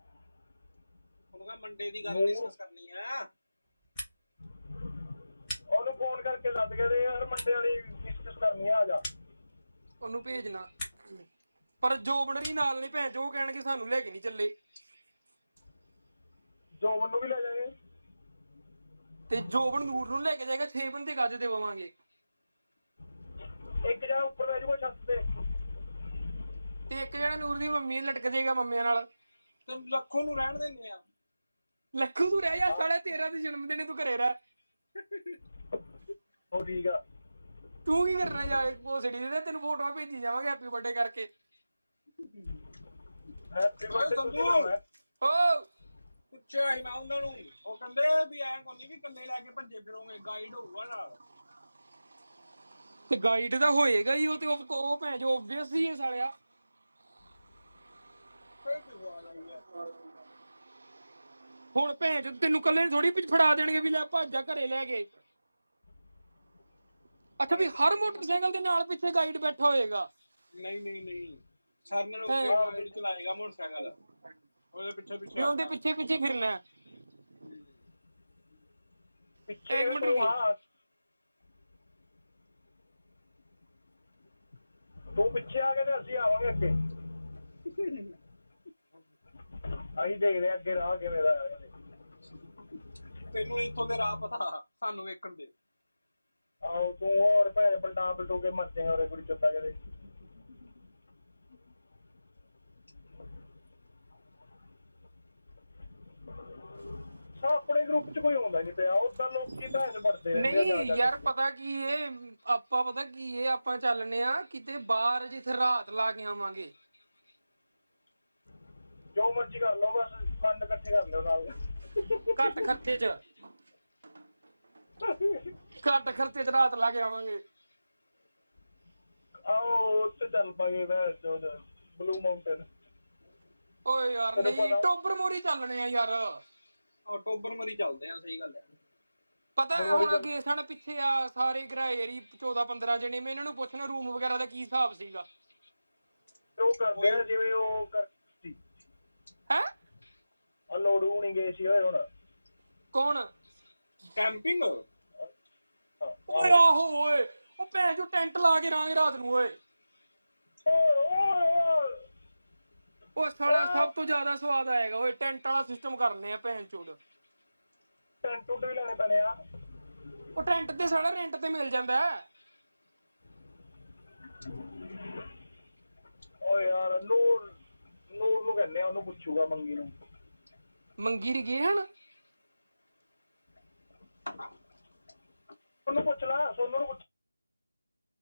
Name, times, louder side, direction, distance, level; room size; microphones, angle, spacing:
voice 1, 1.3-2.4 2.7-3.3 29.7-31.0 35.1-35.4 42.2-42.6 43.9-44.7 46.3-51.2 58.6-59.6 67.6-67.7 70.5-71.4 71.8-73.9 74.7-75.7 77.4-77.6 87.8-88.1 92.7-92.8 93.3-95.5 100.5-100.7 122.4-122.7 137.1-138.6 146.9-147.2 154.2-154.8 184.3-184.6, left 1 dB, 75° left, 0.9 m, -34 dB
voice 2, 2.0-2.5 4.4-5.3 5.7-9.0 10.3-10.4 16.8-17.7 19.3-19.4 23.1-27.0 32.7-32.8 35.7-36.0 36.5-37.0 38.2-38.4 42.5-42.7 43.5-44.0 44.4-44.8 72.5-72.7 79.5-80.5 85.0-87.5 89.3-92.0 92.6-92.7 93.0-93.4 96.6-99.8 103.1-103.5 106.2-111.0 119.2-122.4 125.0-125.6 129.4-131.6 132.0-132.6 134.4-134.9 139.8-140.3 146.6-148.0 148.4-148.5 150.7-152.1 155.2-155.3 156.0-156.5 160.7-162.1 163.5-163.9 168.2-170.4 174.2-175.4 176.4-177.5 178.1-179.9 185.9-187.0, left 3 dB, 45° left, 0.3 m, -29 dB
sound 1, 3.6-4.5 4.8-6.2 6.6-9.9 10.3-11.2 11.5-12.8, equal, 10° left, 0.6 m, -45 dB
voice 3, 10.0-10.7 11.0-11.3 11.8-14.5 19.3-21.9 26.9-29.1 31.9-34.4 37.9-41.3 45.2-45.7 50.1-50.2 51.9-56.4 57.8-58.7 59.5-65.1 67.5-70.1 72.3-72.5 73.8-73.9 74.2-74.3 75.3-76.6 76.9-77.0 77.4-77.5 79.7-80.3 109.5-109.6 110.3-116.7 122.4-123.5 124.0-124.3 125.8-127.4 133.9-136.4 139.6-145.2 149.5-149.7 152.9-153.3 156.3-159.6 163.2-167.0 170.4-172.3 181.0-181.9, right 2 dB, 60° right, 0.4 m, -29 dB
2.4 x 2.1 x 2.7 m
figure-of-eight pair, 170°, 0 cm